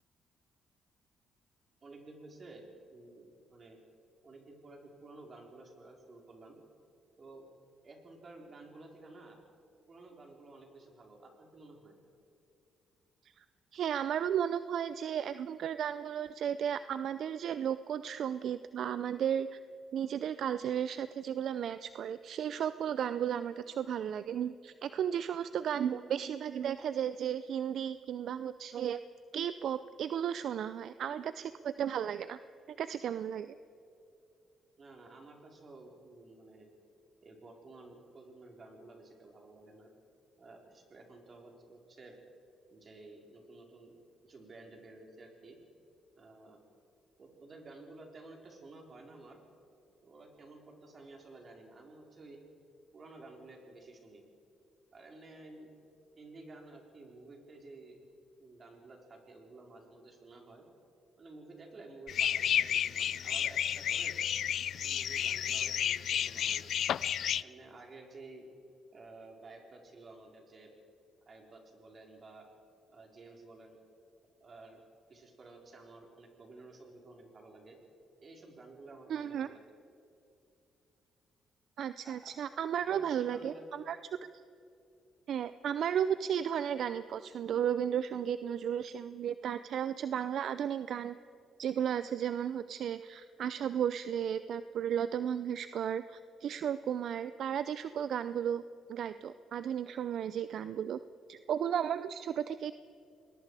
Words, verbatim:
অনেকদিন হয়েছে। উম, মানে অনেকদিন পর আর কি পুরানো গানগুলো শোনা শুরু করলাম। তো এখনকার গানগুলো থেকে না পুরানো গানগুলো অনেক বেশি ভালো। আপনার কি মনে হয়? হ্যাঁ, আমারও মনে হয় যে এখনকার গানগুলোর চাইতে আমাদের যে লোকজ সঙ্গীত বা আমাদের নিজেদের কালচারের সাথে যেগুলো ম্যাচ করে সেই সকল গানগুলো আমার কাছেও ভালো লাগে। এখন যে সমস্ত গান বেশিরভাগই দেখা যায় যে হিন্দি কিংবা হচ্ছে কে পপ এগুলো শোনা হয়, আমার কাছে খুব একটা ভালো লাগে না। আপনার কাছে কেমন লাগে? না না, আমার কাছেও উম, মানে এই বর্তমান প্রজন্মের গানগুলো বেশি একটা ভালো লাগে না। আহ, বিশেষ করে এখন তো হচ্ছে হচ্ছে যে এই নতুন নতুন কিছু ব্যান্ড বের হয়েছে আর কি। আহ ও- ওদের গানগুলো তেমন একটা শোনা হয় না আমার। ওরা কেমন করতেছে আমি আসলে জানি না। আমি হচ্ছে ওই পুরানো গানগুলো একটু বেশি শুনি। আর এমনি হিন্দি গান আর কি, মুভিতে যে গানগুলা থাকে ওগুলা মাঝে মধ্যে শোনা হয়। মানে মুভি দেখলে মুভির পাশাপাশি আর কি তোমার আলাদা এক্সট্রা করে মুভির গানগুলাও মাঝে মধ্যে শোনা হয়। এমনি আগের যে আহ, গায়করা ছিল আমাদের, যে আয়ুব বাচ্চু বলেন বা আহ, জেমস বলেন, আর বিশেষ করে হচ্ছে আমার অনেক রবীন্দ্রসঙ্গীত অনেক ভালো লাগে। এইসব গানগুলো আমার হুম, অনেক হুম। ভালো লাগে। আচ্ছা, আ- আ- আচ্ছা, আমারও আপনার ভালো দেশের লাগে। গানগুলো কি? আমরা ছোট হ্যাঁ, আমারও হচ্ছে এই ধরনের গানই পছন্দ, রবীন্দ্রসঙ্গীত, নজরুল সঙ্গীত। তাছাড়া হচ্ছে বাংলা আধুনিক গান যেগুলো আছে, যেমন হচ্ছে আশা ভোসলে, তারপরে লতা মঙ্গেশকর, কিশোর কুমার, তারা যে সকল গানগুলো গাইতো আধুনিক সময়ে, যে গানগুলো ওগুলো আমার কাছে ছোট থেকে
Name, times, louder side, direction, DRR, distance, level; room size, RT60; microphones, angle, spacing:
voice 1, 1.8-2.6 2.9-3.8 4.2-6.6 7.2-7.5 7.8-9.4 9.9-12.0 34.8-36.7 37.2-39.9 40.4-42.2 42.7-44.0 44.2-45.6 46.2-46.6 47.2-49.4 50.0-52.4 52.9-54.2 54.9-55.7 56.2-58.0 58.4-60.7 61.2-64.2 64.8-66.7 67.4-68.5 68.9-70.7 71.2-72.5 72.9-73.8 74.4-74.8 75.1-77.8 78.2-79.6 82.0-82.3 82.9-83.6, right 2 dB, 40° right, 1 dB, 4.6 m, -53 dB
voice 2, 13.7-19.6 19.9-29.0 29.3-32.4 32.8-33.5 79.1-79.5 81.8-84.0 85.3-91.2 91.6-98.6 98.9-101.0 101.3-102.7, right 9 dB, 65° right, 13 dB, 0.5 m, -34 dB
sound 1, 62.1-67.4, left 9 dB, 65° left, 0.4 m, -31 dB
26.5 x 20.5 x 4.9 m, 2.6 s
cardioid pair, 90°, 0 cm